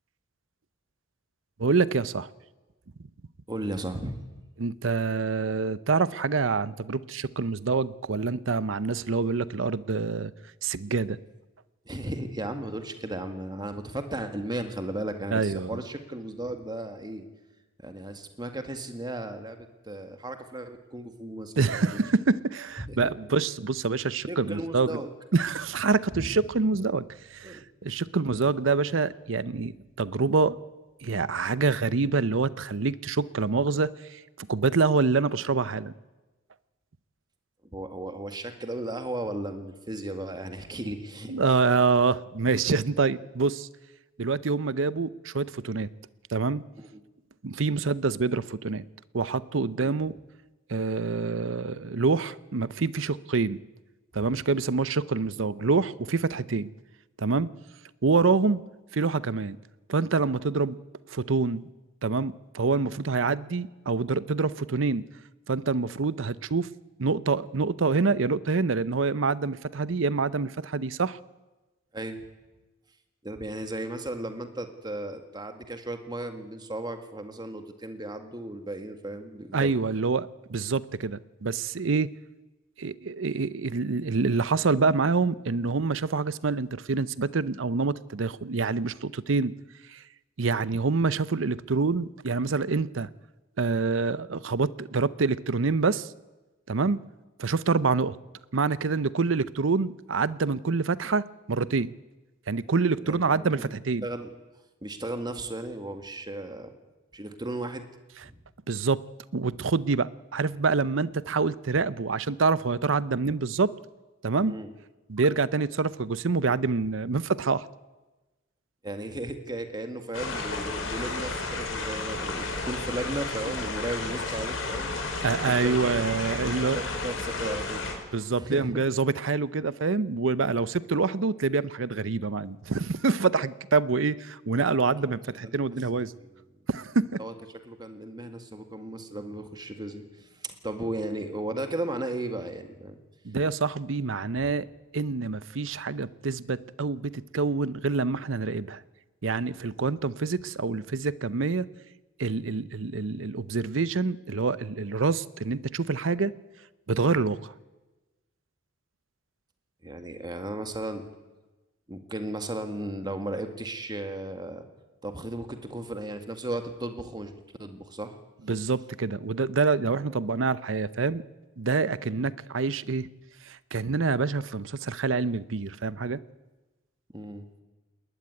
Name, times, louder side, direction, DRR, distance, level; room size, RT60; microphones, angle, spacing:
voice 1, 1.6-2.3 4.6-10.3 10.6-11.2 15.3-15.8 21.6-24.9 25.3-30.6 31.0-35.9 41.3-43.7 44.2-45.9 46.3-46.6 47.4-48.8 49.1-50.1 50.7-53.6 54.1-56.7 57.2-57.5 58.0-58.6 58.9-59.6 59.9-60.8 61.1-61.7 62.0-65.0 65.5-66.7 67.0-71.2 79.5-82.1 82.8-89.5 89.9-90.0 90.4-93.1 93.6-96.1 96.7-97.0 97.4-98.2 98.5-101.9 102.5-104.0 108.7-109.0 109.3-113.7 114.2-114.6 115.1-117.7 125.2-126.8 128.1-136.1 136.7-137.2 143.2-144.7 144.9-148.8 149.2-151.7 152.2-156.3 156.9-157.5 168.5-171.2 171.6-173.1 173.5-176.2, right 4 dB, 80° right, 18 dB, 0.7 m, -26 dB
voice 2, 3.5-4.3 11.9-17.3 17.8-19.6 19.8-22.0 22.8-23.0 24.3-25.1 26.1-26.3 27.4-28.0 37.7-41.6 46.8-47.0 49.8-50.0 71.9-72.2 73.2-79.7 103.0-103.7 104.0-104.3 104.8-106.7 107.1-107.9 108.2-108.4 114.5-114.7 118.8-124.9 125.5-126.0 126.4-128.7 134.8-134.9 135.4-136.3 137.2-137.3 137.6-143.0 159.8-161.1 161.9-164.7 165.0-168.2 177.1-177.4, right 1 dB, 20° right, 7 dB, 1.9 m, -35 dB
sound 1, 120.1-127.9, left 3 dB, 90° left, 4.6 m, -32 dB
20.0 x 19.5 x 9.7 m, 1.1 s
head